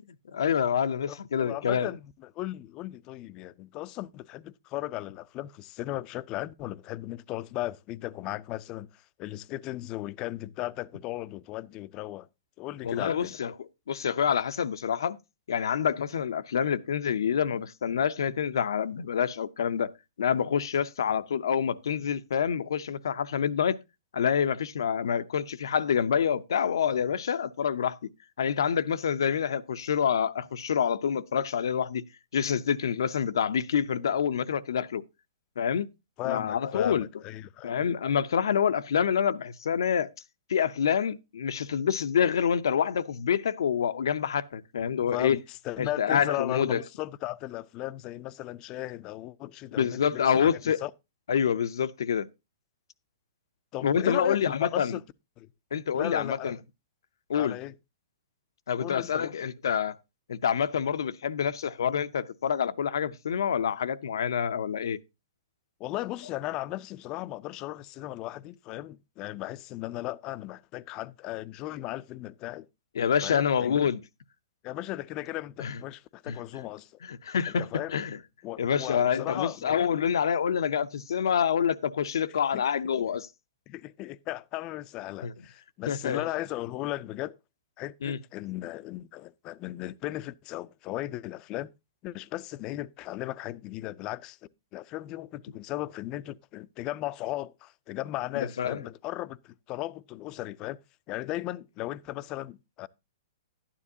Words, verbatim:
ايوه يا معلم، لسه كده بالكلام. عامة قول لي قول لي طيب، يعني انت اصلا بتحب تتفرج على الافلام في السينما بشكل عام، ولا بتحب ان انت تقعد بقى في بيتك ومعاك مثلا السكيتنز والكاندي بتاعتك وتقعد وتودي وتروق؟ قول لي كده والله على بص يا الدنيا. أخو... بص يا اخويا، على حسب بصراحه. يعني عندك مثلا الافلام اللي بتنزل جديده ما بستناش ان هي تنزل على ببلاش او الكلام ده، لا بخش يس على طول اول ما بتنزل، فاهم؟ بخش مثلا حفله ميد نايت، الاقي ما فيش ما, ما يكونش في حد جنبيا وبتاع، واقعد يا باشا اتفرج براحتي. يعني انت عندك مثلا زي مين اخش له ع- اخش له على طول ما اتفرجش عليه لوحدي؟ جيسون ستيتمنت مثلا بتاع بي كيبر ده، اول ما تروح تدخله، فاهم؟ ما فاهمك على طول. فاهمك ايوه ايوه. فاهم؟ اما بصراحه اللي هو الافلام اللي انا بحسها ان هي في افلام مش هتتبسط بيها غير وانت لوحدك وفي بيتك وجنب حاجتك، فاهم؟ اللي هو ايه، فبتستناها انت قاعد تنزل في على مودك. المنصات بتاعت الافلام زي مثلا شاهد او واتشيت او بالظبط، نتفليكس او والحاجات واتس. دي، صح؟ ايوه بالظبط كده. ما هو طب انت ايه بقى قول لي رايك عامه، المنصه؟ انت قول لا لي لا لا، عامه. على قول. ايه؟ انا كنت قول انت بسالك قول. انت، انت عامه برضو بتحب نفس الحوار ان انت تتفرج على كل حاجه في السينما، ولا حاجات معينه، ولا ايه؟ والله بص، يعني انا عن نفسي بصراحه ما اقدرش اروح السينما لوحدي، فاهم؟ يعني بحس ان انا، لا انا محتاج حد انجوي معاه الفيلم بتاعي. يا باشا انا فاهم يا باشا؟ موجود. يا باشا ده كده كده انت مش محتاج عزومه اصلا. انت فاهم؟ يا و- باشا انت وبصراحه بص، اول ما رن عليا قول لي انا قاعد في السينما، اقول لك طب خش لي القاعه انا قاعد جوه اصلا. يا عم سهله. بس اللي انا عايز اقوله لك بجد، مم. حته ان إن- من البينيفيتس او فوائد الافلام، مش بس ان هي بتعلمك حاجات جديده، بالعكس الافلام دي ممكن تكون سبب في ان انتوا تجمع صحاب، تجمع ده ناس، فاهم؟ فعلا. بتقرب الترابط الاسري، فاهم؟ يعني دايما لو انت مثلا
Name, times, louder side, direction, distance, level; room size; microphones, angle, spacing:
voice 1, 0.3-1.9 12.8-15.2 15.5-19.9 20.2-23.8 24.1-28.0 28.4-32.0 32.3-35.0 35.6-35.9 36.2-37.1 37.6-40.1 40.5-45.4 45.8-46.8 49.8-50.8 51.3-52.3 53.8-55.0 55.7-56.6 57.3-57.6 58.7-60.0 60.3-65.0 73.0-74.0 75.6-75.8 76.3-76.4 77.0-78.2 78.6-83.3 85.2-85.3 85.9-86.2 88.0-88.2 98.4-98.8, left 7 dB, 80° left, 0.6 m, -27 dB
voice 2, 1.1-12.3 12.6-13.4 36.2-37.8 45.1-50.9 53.7-55.0 55.4-55.5 55.9-56.5 57.3-57.7 58.8-59.3 65.8-72.7 73.2-73.8 74.6-76.9 77.5-77.9 78.4-79.7 82.5-82.6 83.7-87.4 87.8-91.7 92.0-94.4 94.7-100.8 101.1-102.9, left 16 dB, 30° left, 0.4 m, -36 dB
12.0 x 9.9 x 2.7 m
hypercardioid pair, 145°, 2 cm